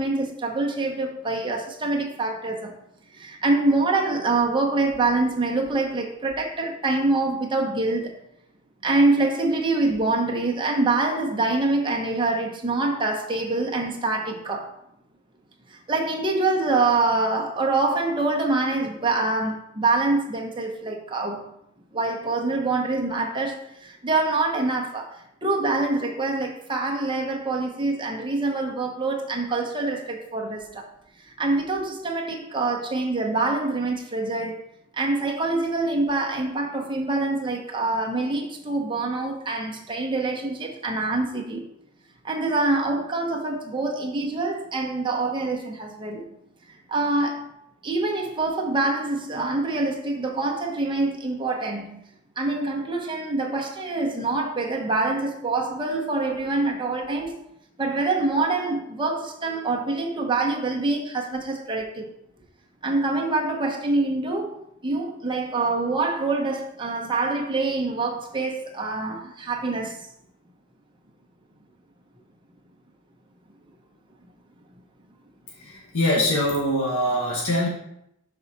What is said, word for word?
remains a struggle shaped by uh, systematic factors. And modern uh, work-life balance may look like like protected time off without guilt, and flexibility with boundaries, and balance is dynamic and here it's not uh, stable and static. Like individuals uh, are often told to manage ba- um, balance themselves, like uh, while personal boundaries matters, they are not enough. True balance requires like fair labor policies and reasonable workloads and cultural respect for rest. And without systematic uh, change, uh, balance remains fragile. And psychological impa- impact of imbalance like uh, may leads to burnout and strained relationships and anxiety. And the uh, outcomes affects both individuals and the organization as well. Uh, Even if perfect balance is unrealistic, the concept remains important. And in conclusion, the question is not whether balance is possible for everyone at all times, but whether modern work system are willing to value well-being as much as productive. And coming back to questioning into you, like uh, what role does uh, salary play in workspace uh, happiness? Yeah, so uh, still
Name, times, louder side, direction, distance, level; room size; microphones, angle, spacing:
voice 1, 0.0-2.7 3.2-8.1 8.8-14.7 15.9-21.4 21.9-23.5 24.0-25.1 25.4-30.6 31.4-34.6 35.0-41.6 42.2-46.2 46.9-47.4 47.8-52.0 52.4-57.3 57.8-62.1 62.8-64.5 64.8-69.9, right 3 dB, 25° right, 1.0 m, -25 dB
voice 2, 75.5-77.7, left 1 dB, 80° left, 1.2 m, -23 dB
5.5 x 4.0 x 5.9 m
head